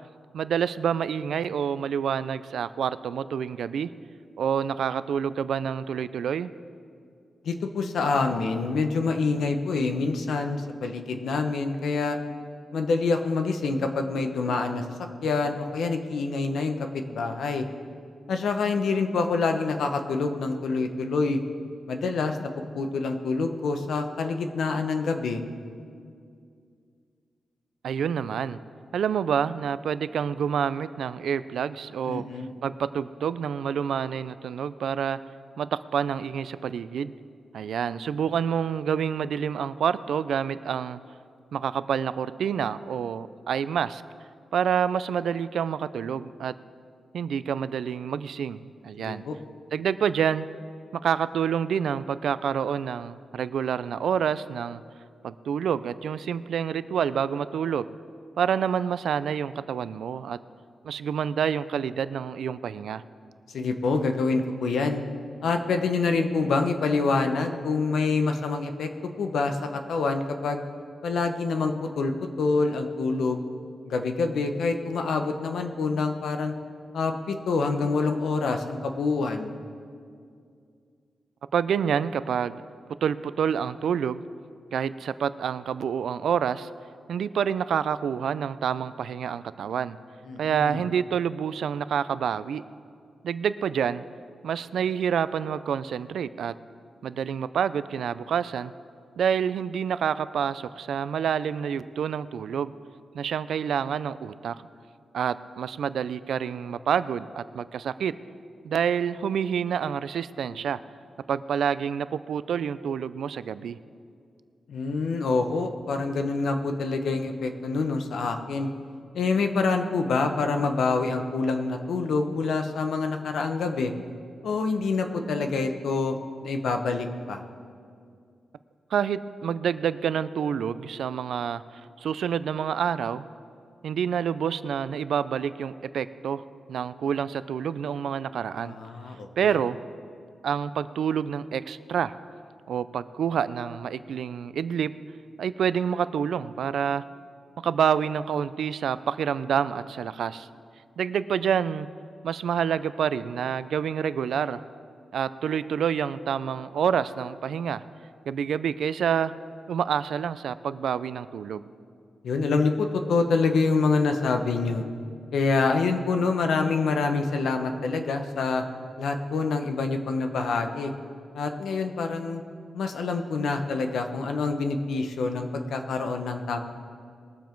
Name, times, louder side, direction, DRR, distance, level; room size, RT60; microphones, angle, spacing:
voice 1, 0.3-3.9 4.4-6.5 27.8-28.6 28.9-32.2 32.6-35.2 35.6-37.1 37.5-41.0 41.5-44.0 44.5-46.5 47.1-49.2 49.7-50.5 51.0-54.8 55.2-57.9 58.4-60.4 60.8-63.0 81.5-82.6 83.0-84.2 84.7-86.7 87.1-90.0 90.4-92.6 93.2-94.0 94.4-96.5 97.0-98.7 99.2-102.7 103.1-104.6 105.1-108.1 108.6-110.8 111.3-113.8 128.9-133.3 133.8-136.4 136.7-138.8 139.4-139.8 140.4-142.1 142.7-144.9 145.4-147.0 147.6-150.5 151.0-151.9 152.2-154.6 155.1-157.8 158.3-159.3 159.7-161.7, right 8 dB, 85° right, 15 dB, 0.4 m, -28 dB
voice 2, 7.4-12.2 12.7-14.8 15.2-17.7 18.3-21.4 21.9-22.4 22.7-25.4 32.1-32.5 49.0-49.4 63.5-65.0 65.4-68.9 69.2-70.6 71.0-72.1 72.4-73.5 73.8-76.5 76.9-79.5 90.3-90.8 114.7-118.7 119.1-123.9 124.4-126.1 126.4-127.4 138.6-139.5 162.2-164.8 165.3-168.6 169.0-170.9 171.3-172.4 172.7-176.6, left 4 dB, 80° left, 6 dB, 0.9 m, -26 dB
21.0 x 7.2 x 4.5 m, 2.3 s
wide cardioid pair, 170°, 0 cm